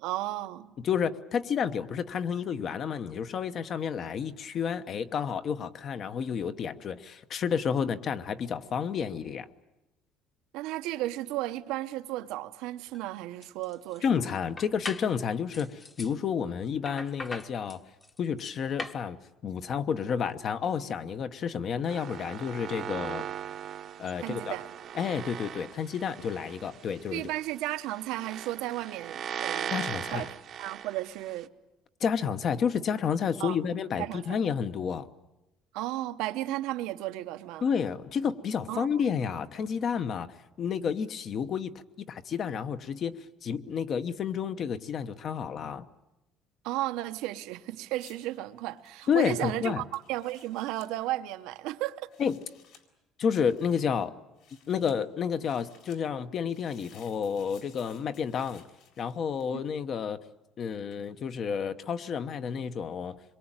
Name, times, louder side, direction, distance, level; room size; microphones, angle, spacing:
voice 1, 0.0-0.7 10.5-14.0 24.2-24.6 27.1-29.7 30.1-30.3 30.6-31.5 33.4-33.6 34.0-34.4 35.7-37.6 38.7-39.1 46.6-52.1 59.5-59.6, right 15 dB, 85° right, 1.1 m, -34 dB
voice 2, 0.8-9.5 14.0-17.8 18.2-19.2 19.4-23.2 24.0-24.6 24.9-27.2 29.7-30.3 32.0-35.1 37.6-41.7 42.0-45.8 49.1-49.8 52.2-52.4 53.2-54.1 54.7-58.6 59.0-60.2 60.6-63.2, left 7 dB, 40° left, 1.0 m, -30 dB
sound 1, 12.9-13.0 13.4-14.0 14.6-15.1 15.5-16.1 16.9-19.0, left 2 dB, 20° left, 1.1 m, -40 dB
sound 2, 21.9-31.4, right 9 dB, 45° right, 0.9 m, -39 dB
sound 3, 47.9-50.9 52.0-52.8 53.2-53.9 54.4-55.0 55.4-56.0 56.5-59.7 60.9-61.1, left 7 dB, 70° left, 4.1 m, -59 dB
26.5 x 22.5 x 9.0 m
cardioid pair, 160°, 0 cm